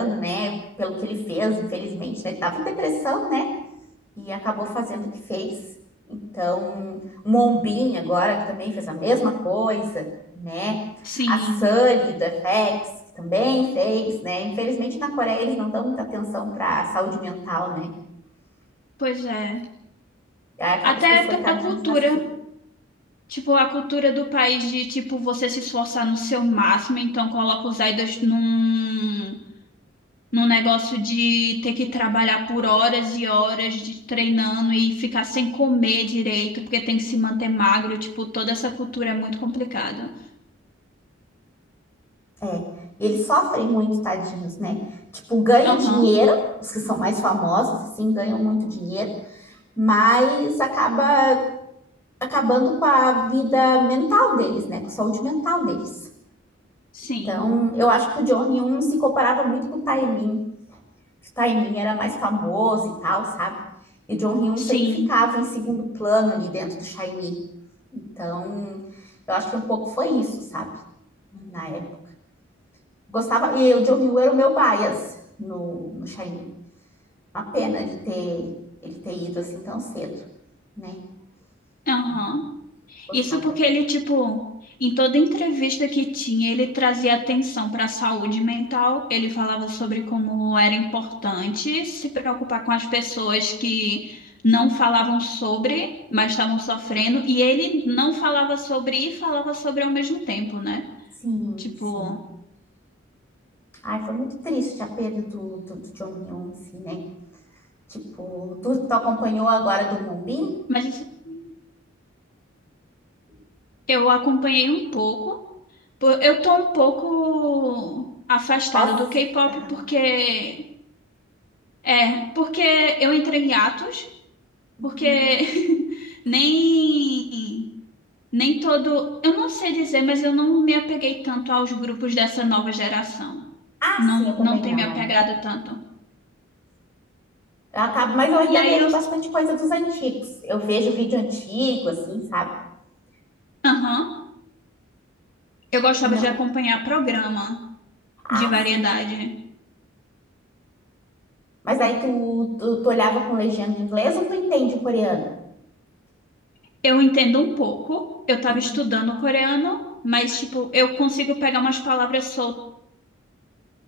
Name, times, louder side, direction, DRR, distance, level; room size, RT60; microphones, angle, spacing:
voice 1, 0.0-3.6 4.2-5.5 6.1-10.8 11.1-12.8 13.2-17.9 20.6-21.0 21.4-21.8 42.4-42.7 43.0-44.8 45.3-49.1 49.8-51.4 52.2-55.9 57.2-60.4 61.4-63.6 64.1-67.4 67.9-68.8 69.3-70.7 71.3-71.9 73.1-75.0 75.4-76.4 77.3-78.5 78.8-80.1 80.8-81.0 82.1-82.2 83.1-83.4 101.2-101.7 102.0-102.2 103.8-107.1 107.9-110.6 118.7-118.9 119.6-119.7 124.8-125.2 133.8-135.0 137.7-142.5 146.0-146.3 148.3-148.9 151.6-155.3 158.5-158.6, equal, 10° left, 3 dB, 6.9 m, -23 dB
voice 2, 11.0-11.7 19.0-19.6 20.8-22.2 23.3-29.4 30.3-40.1 45.6-46.1 56.9-57.5 64.6-65.1 81.9-82.4 82.9-84.4 84.8-94.2 94.4-100.8 101.6-102.2 110.7-111.5 113.9-115.4 116.0-120.5 121.8-124.0 124.8-127.6 128.3-133.4 134.0-135.8 138.5-138.9 143.6-144.1 145.7-147.6 148.3-149.3 156.8-162.5, left 2 dB, 45° left, 4 dB, 3.1 m, -21 dB
29.5 x 16.0 x 6.5 m, 0.76 s
head